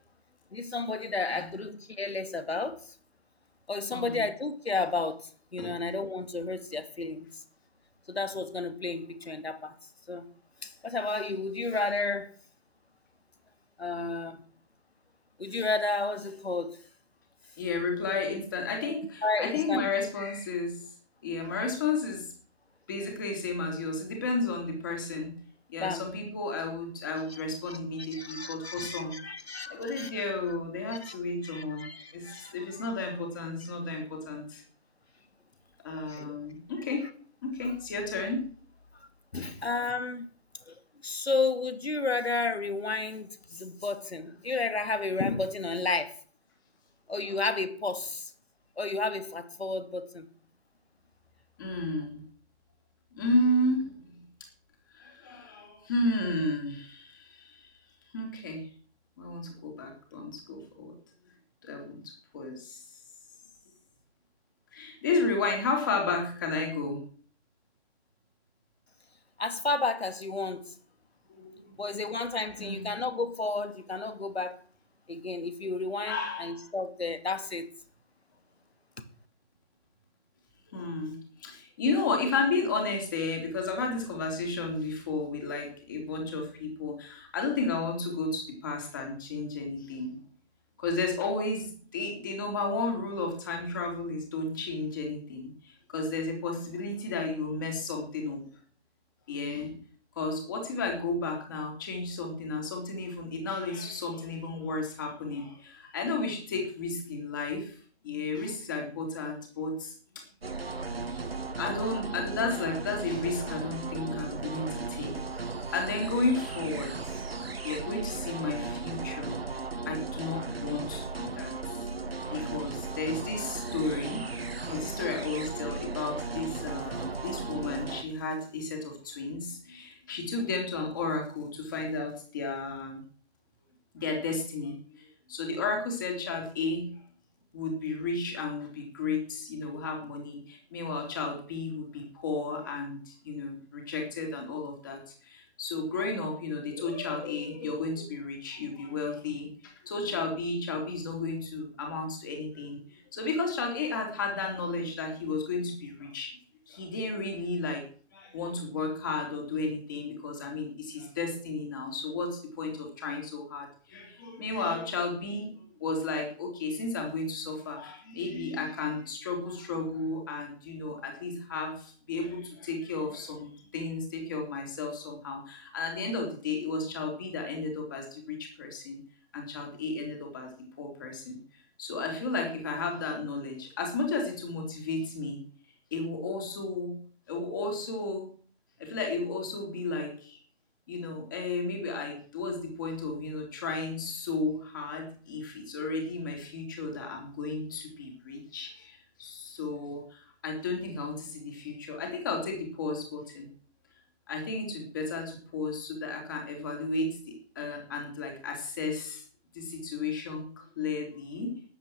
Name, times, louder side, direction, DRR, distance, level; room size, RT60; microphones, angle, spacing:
voice 1, 0.5-2.9 3.7-7.3 8.1-9.7 10.1-10.3 10.6-12.3 13.8-14.4 15.4-16.8 19.2-19.9 25.8-26.1 27.3-27.4 27.7-27.8 28.1-30.1 31.0-31.2 31.4-32.9 36.1-36.4 39.3-40.3 40.7-46.2 47.1-48.3 48.8-50.3 69.4-70.7 71.8-74.6 75.1-77.7, left 3 dB, 65° left, 11 dB, 2.5 m, -32 dB
voice 2, 3.9-4.2 5.6-5.7 17.6-20.8 21.2-22.3 22.9-25.4 25.7-29.2 29.7-34.6 35.8-37.0 37.4-38.4 51.6-52.2 53.1-54.2 54.9-57.7 58.1-58.6 59.2-60.9 61.6-62.8 64.7-67.0 71.4-71.8 72.6-72.9 76.0-76.6 80.7-90.2 90.8-98.4 99.3-99.7 100.2-107.8 108.0-110.2 111.3-115.2 115.7-117.2 117.6-119.6 119.9-121.9 122.3-124.3 124.7-133.0 133.9-136.9 137.5-156.3 156.7-157.8 158.1-165.5 165.8-179.0 179.3-180.5 180.8-181.4 181.8-185.4 185.9-187.0 187.3-188.3 188.8-190.4 190.9-203.5 204.3-209.2 209.5-211.6, left 3 dB, 20° left, 2 dB, 3.4 m, -33 dB
sound 1, 110.4-128.0, right 4 dB, 60° right, 1.6 m, -36 dB
13.5 x 11.0 x 6.2 m, 0.43 s
figure-of-eight pair, 170°, 34 cm